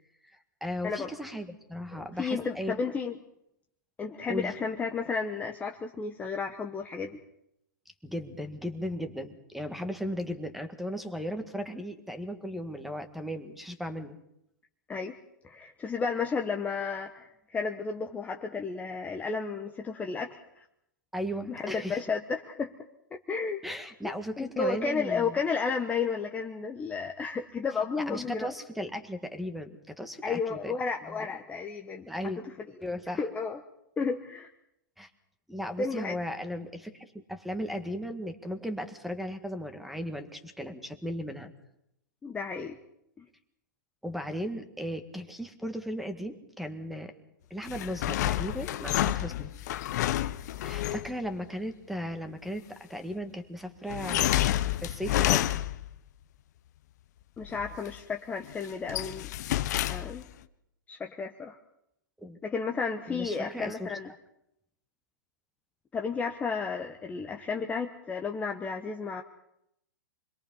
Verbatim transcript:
آه انا وفي برضه كذا حاجة بصراحة في بحس. طب طب انت انت تحبي قولي. الافلام بتاعت مثلا سعاد حسني، صغيرة على الحب والحاجات دي؟ جدا جدا جدا، يعني بحب الفيلم ده جدا. انا كنت وانا صغيرة بتفرج عليه تقريبا كل يوم، اللي هو تمام مش هشبع منه. ايوه. شفتي بقى المشهد لما كانت بتطبخ وحطت ال- القلم نسيته في الاكل؟ ايوه. بحب المشهد ده. لا وفكرة هو كمان كان ال... هو ان، كان القلم باين ولا كان ال- الكتاب لا مش كانت ابيض؟ وصفة الاكل تقريبا، كانت وصفة اكل ايوه ورق تقريبا. ورق تقريبا حطيته في ال... ايوه صح. اه. لا بصي، فيلم هو حلو. انا الفكره في الافلام القديمه انك ممكن بقى تتفرجي عليها كذا مره عادي، ما عندكش مشكله، مش هتمل منها. ده حقيقي. وبعدين آه، كان في برضه فيلم قديم كان آه، لاحمد مظهر تقريبا مع سعاد حسني. فاكره لما كانت آه، لما كانت تقريبا كانت مسافره في الصيف. مش عارفة، مش فاكرة الفيلم ده أوي. آه، مش فاكراه صراحة. لكن مثلا مش في فاكره أفلام اسمه مثلا. بصراحه. طب انتي عارفة الأفلام بتاعت لبنى عبد العزيز مع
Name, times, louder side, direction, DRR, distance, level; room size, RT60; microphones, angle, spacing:
voice 1, 0.6-2.8 4.3-4.5 8.0-14.2 21.1-22.0 23.6-25.4 27.9-30.8 32.1-32.4 32.8-33.2 35.0-35.1 35.5-41.5 44.0-47.1 47.5-49.5 50.6-54.5 54.8-55.4 62.2-62.4 63.1-63.9, equal, ahead, 8 dB, 1.8 m, -36 dB
voice 2, 1.9-3.2 4.0-7.2 14.9-15.1 15.4-20.4 21.5-22.7 23.1-23.6 24.0-28.5 30.2-32.1 33.2-33.6 34.0-34.5 35.8-36.1 42.2-42.8 43.2-43.3 57.4-59.3 59.9-60.2 60.9-61.6 62.4-64.1 65.9-69.2, left 5 dB, 15° left, 3 dB, 1.1 m, -32 dB
sound 1, 47.6-51.1 53.9-56.0 57.4-58.0 58.4-60.3, left 13 dB, 55° left, 1.0 m, -29 dB
26.0 x 21.5 x 5.6 m, 0.80 s
hypercardioid pair, 130°, 11 cm